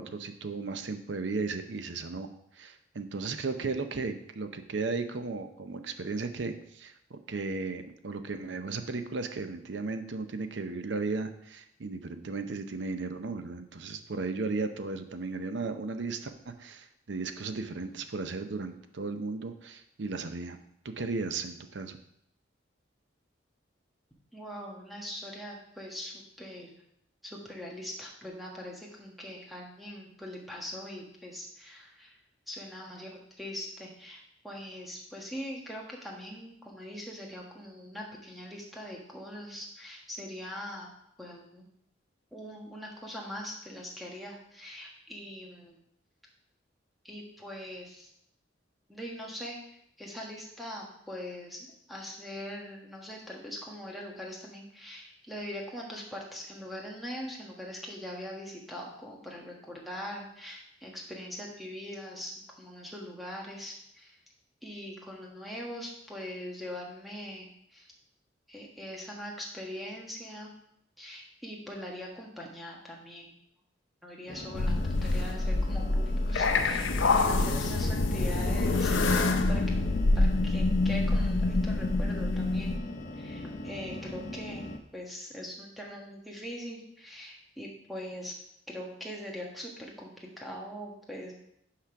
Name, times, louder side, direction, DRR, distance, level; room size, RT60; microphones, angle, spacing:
voice 1, 0.0-2.3 2.5-20.6 20.8-22.0, right 3 dB, 70° right, 9 dB, 0.6 m, -35 dB
voice 2, 24.3-26.8 27.2-32.2 32.5-40.9 41.2-41.6 42.3-45.8 47.0-48.1 48.9-49.6 50.0-64.2 64.6-67.9 68.5-70.5 71.0-73.3 74.0-82.7 83.2-88.3 88.7-91.3, equal, ahead, -2 dB, 1.3 m, -42 dB
sound 1, 74.3-84.8, left 1 dB, 40° left, 0.6 m, -40 dB
sound 2, 74.5-82.8, left 2 dB, 85° left, 0.7 m, -26 dB
5.8 x 4.9 x 5.8 m, 0.74 s
head